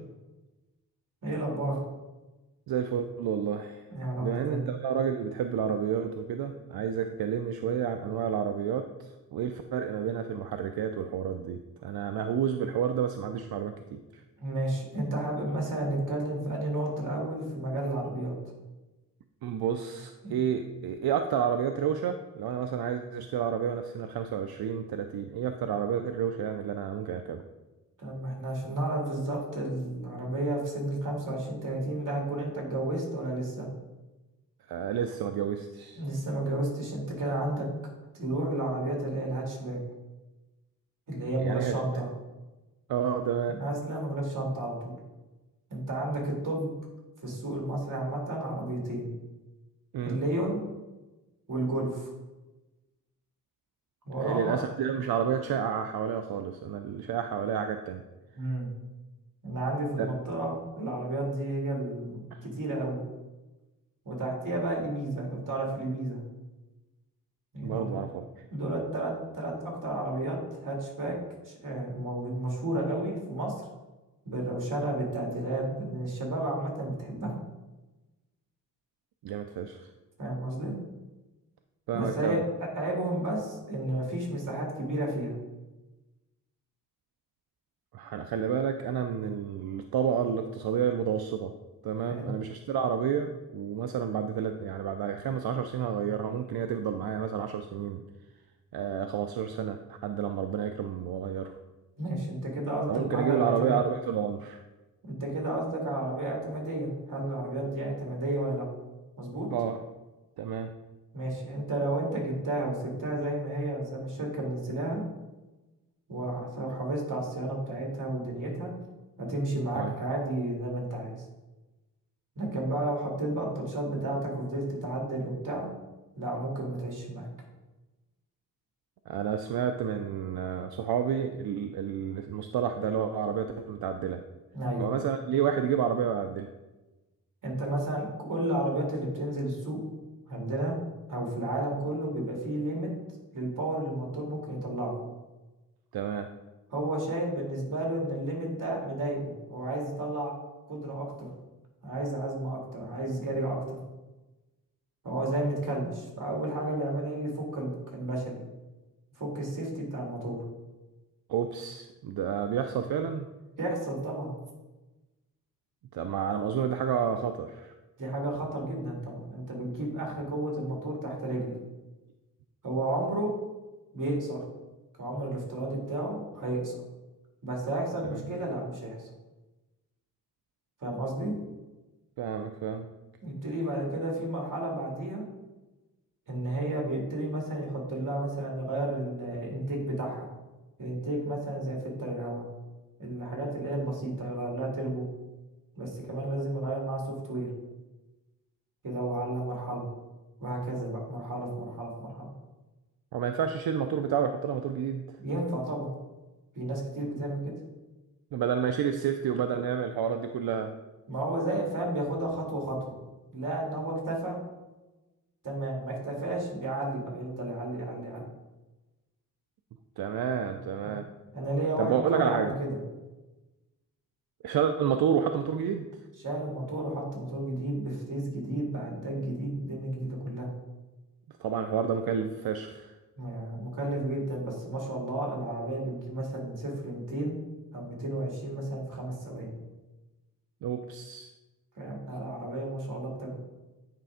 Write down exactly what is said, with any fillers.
ايه الاخبار؟ زي الفل والله. يا رب بما ان انت دايما. بقى راجل بتحب العربيات وكده، عايزك تكلمني شوية عن انواع العربيات وايه الفرق ما بينها في المحركات والحوارات دي. انا مهووس بالحوار ده بس ما عنديش معلومات كتير. ماشي، انت حابب مثلا نتكلم في انهي نقطة الاول في مجال العربيات؟ بص، ايه ايه اكتر عربيات روشة؟ لو انا مثلا عايز اشتري عربية نفس سنة خمسة وعشرين تلاتين، ايه اكتر عربيات الروشة يعني اللي انا ممكن اركبها؟ طب احنا عشان نعرف بالظبط العربية في سن الخمسة وعشرين تلاتين ده، هتكون انت اتجوزت ولا لسه؟ آه لسه ما اتجوزتش. لسه ما اتجوزتش، انت كده عندك تروح للعربيات اللي هي الهاتشباك، اللي هي من غير يعني ايه هاتشباك؟ شنطة. اه تمام. أصلا من غير شنطة على طول. انت عندك التوب في السوق المصري عامة عربيتين: امم الليون والجولف. للاسف ورابع. دي مش عربيات شائعة حواليها خالص، انا اللي شائع حواليها حاجات تانية. مم. أنا عندي في طب المنطقة العربيات دي هي الكتيرة أوي، وتحتيها بقى الليميزا، لو تعرف الليميزا. برضه ما يعني اعرفهاش. دول التلات تلات أكتر عربيات هاتشباك ش- آه، موجود مشهورة أوي في مصر، بالروشنة بالتعديلات، بإن الشباب عامة بتحبها. جامد فشخ. فاهم قصدي؟ بس فاهمك هي أوي. عيبهم بس إن مفيش مساحات كبيرة فيها. ح- خلي بالك انا من الطبقه الاقتصاديه المتوسطه، تمام. انا حلو. مش هشتري عربيه ومثلا بعد ثلاث يعني بعد خمس عشر سنين هغيرها، ممكن هي تفضل معايا مثلا عشر سنين، آه خمستاشر سنه لحد لما ربنا يكرم واغيرها. ماشي، انت كده قصدك فممكن بمعنى اجيب العربيه الاعتماد. عربيه العمر. انت كده قصدك على عربية اعتمادية، هل العربيات دي اعتمادية ولا لأ؟ مظبوط. اه تمام. ماشي، انت لو انت جبتها وسبتها زي ما هي، زي ما الشركة منزلاها، وحافظت على الصيانة بتاعتها ودنيتها، هتمشي معاك اه عادي زي ما انت عايز. لكن بقى لو حطيت بقى التاتشات بتاعتك وفضلت تعدل وبتاع، لا ممكن ما تعيش معاك. انا سمعت من آه، صحابي ال- ال- المصطلح ده اللي هو العربيات المتعدله. هو ايوه. مثلا ليه واحد يجيب عربيه معدله؟ انت مثلا كل العربيات اللي بتنزل السوق عندنا او في العالم كله بيبقى فيه ليميت للباور اللي الموتور ممكن يطلعه. تمام. هو شايف بالنسبة له ان الليميت ده مضايقه، هو عايز يطلع قدرة اكتر، عايز عزم اكتر، عايز جري اكتر. فهو زي متكلبش، فاول حاجة بيعملها يجي يفك الب- البشري، يفك السيفتي بتاع الموتور. اوبس، ده بيحصل فعلا؟ بيحصل طبعا. طب ما على ما اظن دي حاجه خطر. دي حاجة خطر جدا طبعا، انت بتجيب اخر قوة الموتور تحت رجلك. هو عمره بيقصر، كعمر الافتراضي بتاعه هيقصر، بس هيحصل مشكلة؟ لا مش هيحصل. فاهم قصدي؟ فاهمك فاهم. يبتدي بعد كده في مرحلة بعديها، ان هي بيبتدي مثلا يحط لها، مثلا يغير ال- الانتيك بتاعها. الانتيك مثلا زي فلتر الهواء، الحاجات اللي هي البسيطة، يغير لها تربو. بس كمان لازم يغير معاها سوفت وير، كده وعلى مرحلة، وهكذا بقى مرحلة في مرحلة في مرحلة. هو ما ينفعش يشيل الموتور بتاعه ويحط له موتور جديد؟ ينفع طبعا، في ناس كتير بتعمل كده. بدل ما يشيل السيفتي وبدل ما يعمل الحوارات دي كلها. ما هو زي فاهم، بياخدها خطوة خطوة. لا ان هو اكتفى، تمام. ما اكتفاش، بيعلي بقى، يفضل يعلي يعلي يعلي. تمام تمام. انا ليا طب واحد بقول لك على عمل حاجه، كده. شال الموتور وحط موتور جديد؟ شال الموتور وحط موتور جديد، بفتيس جديد، بعداد جديد، الدنيا جديدة كلها. طبعا الحوار ده مكلف فشخ. م- مكلف جدا، بس ما شاء الله العربية بتجيب مثلا من صفر لميتين أو ميتين وعشرين مثلا في خمس ثواني. اوبس. فاهم؟ لا العربية ما شاء الله بتجري.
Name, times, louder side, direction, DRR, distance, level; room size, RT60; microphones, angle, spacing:
voice 1, 1.2-1.8 3.9-4.7 14.4-18.3 20.2-20.3 28.0-33.7 35.9-37.7 38.1-39.8 41.1-42.1 43.5-44.9 45.7-46.7 47.2-49.1 50.0-50.6 51.5-52.1 54.1-54.6 58.3-58.7 59.4-63.0 64.0-66.2 67.5-68.0 68.5-71.2 71.5-73.7 74.3-77.3 80.2-80.7 81.9-85.4 92.1-92.3 102.0-103.8 105.0-108.6 109.2-109.5 111.1-115.0 116.1-118.7 119.2-121.1 122.4-125.7 126.2-127.3 134.5-134.8 137.4-139.8 140.3-140.7 141.1-142.9 143.3-145.0 146.7-150.3 150.7-151.3 151.8-153.8 155.0-158.4 159.2-160.4 163.6-164.4 168.0-171.6 172.6-173.3 173.9-174.4 175.0-176.8 177.4-179.0 180.8-181.3 183.2-185.2 186.3-190.3 190.8-192.4 193.0-195.1 195.8-197.5 198.8-199.9 200.4-202.3 205.2-205.9 206.5-207.5 211.1-213.0 213.3-214.4 215.4-218.2 220.8-220.9 221.3-222.7 226.2-230.5 233.2-237.4 237.7-239.5 241.8-243.4, right 1 dB, 60° right, -1 dB, 2.2 m, -32 dB
voice 2, 2.7-3.8 4.2-14.0 19.4-27.4 34.7-36.0 41.4-41.7 42.9-43.6 49.9-50.2 54.2-58.0 60.0-60.1 62.3-62.4 67.6-68.5 79.2-79.9 81.9-82.4 87.9-91.5 91.8-98.0 98.7-101.5 102.9-104.6 109.5-109.8 110.4-110.8 119.7-119.9 129.1-134.2 134.8-136.5 145.9-146.3 161.3-163.3 165.9-167.7 178.0-178.2 182.2-182.9 203.1-205.2 208.3-210.7 220.0-221.1 221.8-222.5 224.4-225.9 231.4-232.9 240.6-241.3, right 8 dB, 85° right, 7 dB, 0.5 m, -30 dB
9.6 x 3.3 x 4.9 m, 1.1 s
wide cardioid pair, 95°, 36 cm